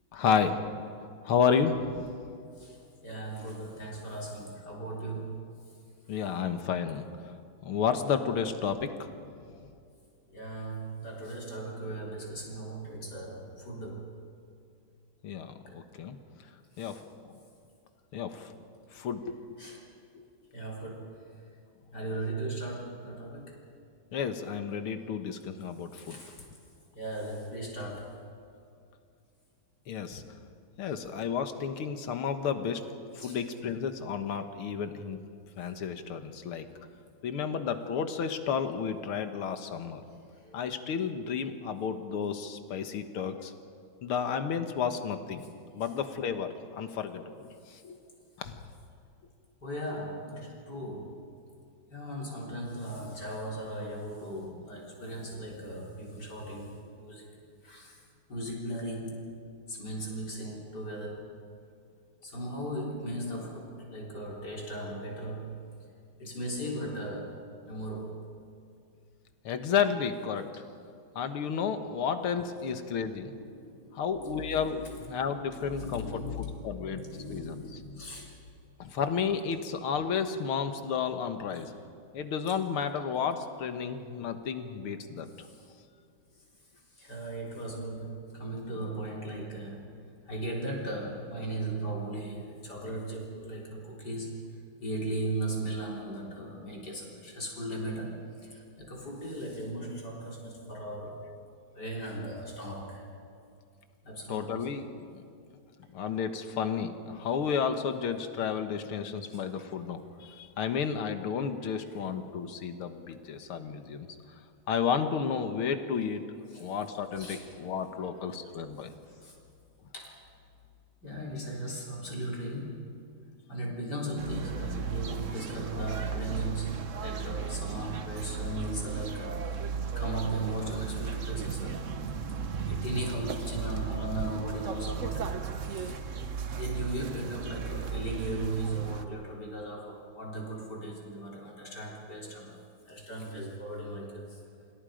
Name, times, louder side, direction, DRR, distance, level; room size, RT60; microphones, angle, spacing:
voice 1, 0.1-0.6 1.2-2.1 6.1-7.1 7.6-9.1 15.2-16.2 16.8-17.0 18.1-18.5 18.9-19.6 20.1-20.3 24.1-26.2 29.9-30.2 30.8-32.8 33.2-35.2 35.6-36.7 37.2-40.0 40.5-43.5 44.0-45.5 45.8-48.0 48.4-48.6 69.5-70.4 71.2-73.3 73.9-77.0 77.3-77.6 78.8-81.7 82.1-85.3 104.3-105.2 105.9-114.1 114.7-116.2 116.6-118.9, left 7 dB, 85° left, 8 dB, 2.2 m, -32 dB
voice 2, 2.6-5.4 6.1-6.3 10.3-14.1 16.7-17.0 19.6-19.8 20.5-21.1 21.9-23.6 26.0-26.5 26.9-28.2 30.9-31.0 33.1-33.4 40.3-40.6 49.6-51.1 51.9-57.3 57.6-59.2 59.7-61.3 62.2-65.5 66.2-68.2 72.8-75.0 75.4-78.3 81.5-81.6 85.2-85.6 86.9-89.9 90.3-94.4 94.8-101.2 101.7-103.0 104.0-104.7 109.2-109.4 116.5-116.7 117.2-117.5 119.1-119.4 119.9-120.2 121.0-122.9 123.5-126.8 127.0-131.8 132.6-136.0 136.5-144.4, right 1 dB, 50° left, -3 dB, 4.6 m, -37 dB
sound 1, 124.2-139.1, right 6 dB, 45° right, 1.1 m, -35 dB
28.5 x 26.5 x 5.1 m, 2.5 s
omnidirectional pair, 2.3 m